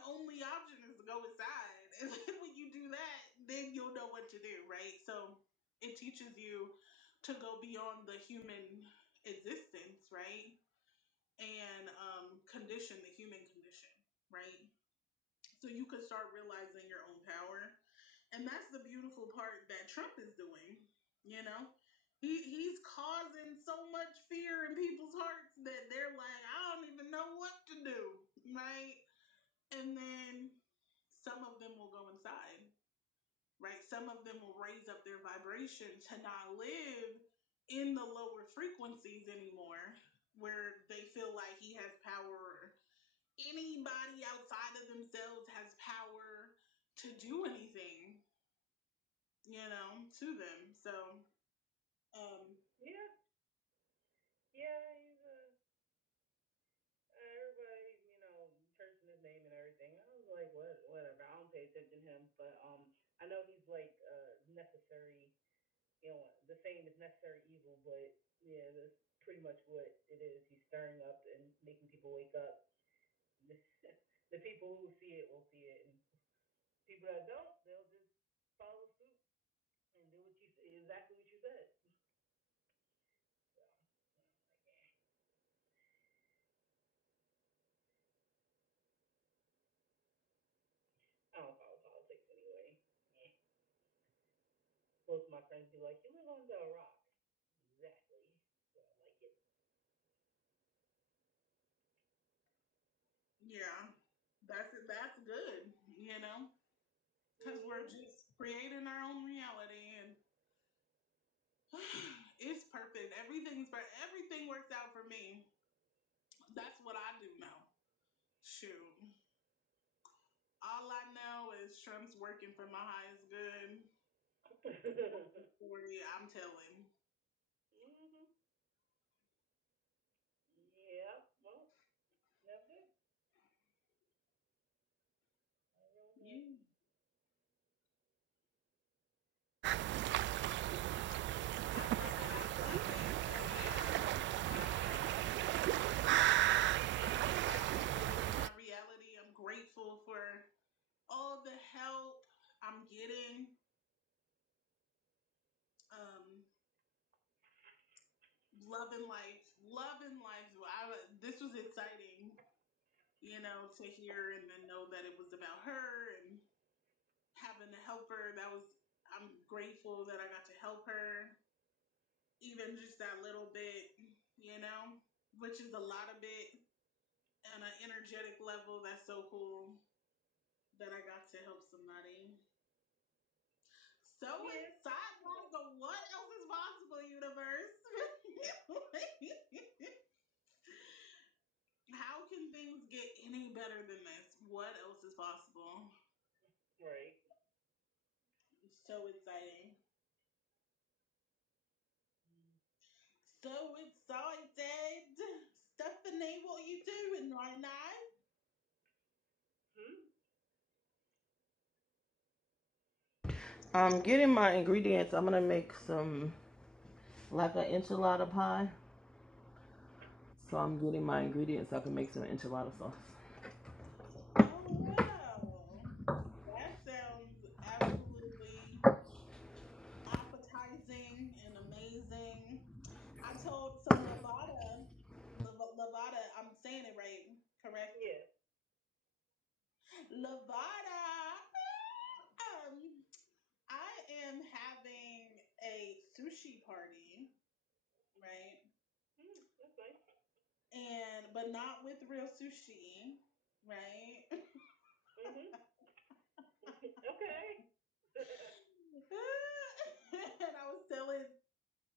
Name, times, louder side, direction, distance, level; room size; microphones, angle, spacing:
voice 1, 0.0-5.4 5.8-10.5 11.4-13.9 14.3-14.7 15.6-20.9 21.2-29.4 29.7-30.6 31.2-32.7 33.6-37.2 37.7-43.1 43.4-46.7 47.0-48.2 49.4-51.2 52.1-52.6 103.4-103.9 104.4-106.5 107.4-108.1 108.4-110.2 111.7-115.5 116.4-117.7 118.4-119.2 120.6-123.9 125.6-126.9 136.2-136.7 141.1-141.2 141.7-145.4 147.0-150.4 151.1-153.5 155.9-156.5 158.5-162.4 163.2-166.4 167.3-168.6 169.1-171.3 172.4-175.0 175.3-176.5 177.4-179.8 180.7-182.4 183.7-184.6 184.8-189.9 190.6-191.3 191.9-196.0 198.7-199.8 202.8-203.1 203.4-205.5 205.8-208.0 223.8-223.9 224.4-226.0 226.5-228.9 230.0-234.9 235.4-237.4 237.6-237.9 239.8-243.0 243.7-247.3 248.2-248.6 250.7-253.2 253.6-255.3 256.7-256.8 258.2-261.3, left 8 dB, 85° left, 2.3 m, -49 dB
voice 2, 52.8-53.1 54.5-55.5 57.1-62.9 63.2-65.3 66.0-68.1 68.4-68.9 69.2-72.5 73.4-73.9 74.3-76.0 76.9-78.0 78.6-79.1 79.9-81.6 83.6-83.7 84.7-84.9 85.8-85.9 91.3-92.7 93.1-93.3 95.1-97.0 97.7-98.4 98.7-99.1 107.4-108.0 124.4-125.5 127.7-128.3 130.5-131.7 132.4-132.9 135.7-136.4 157.4-158.3 162.9-163.0 184.4-184.7 185.3-185.5 196.8-197.1 202.2-202.6 209.7-210.1 220.0-220.1 220.5-220.6 237.9-238.2 249.2-250.0 255.2-255.5 256.6-257.6 258.1-258.5, right 7 dB, 50° right, 2.9 m, -52 dB
sound 1, 139.6-148.5, right 14 dB, 70° right, 0.4 m, -35 dB
voice 3, 213.2-216.5 216.8-218.8 219.6-220.0 220.5-225.1 225.8-226.5 227.8-228.0 228.8-230.1 233.0-233.2 233.9-234.1 235.2-235.4, left 1 dB, 5° left, 0.5 m, -35 dB
14.0 x 5.9 x 3.5 m
cardioid pair, 90°, 20 cm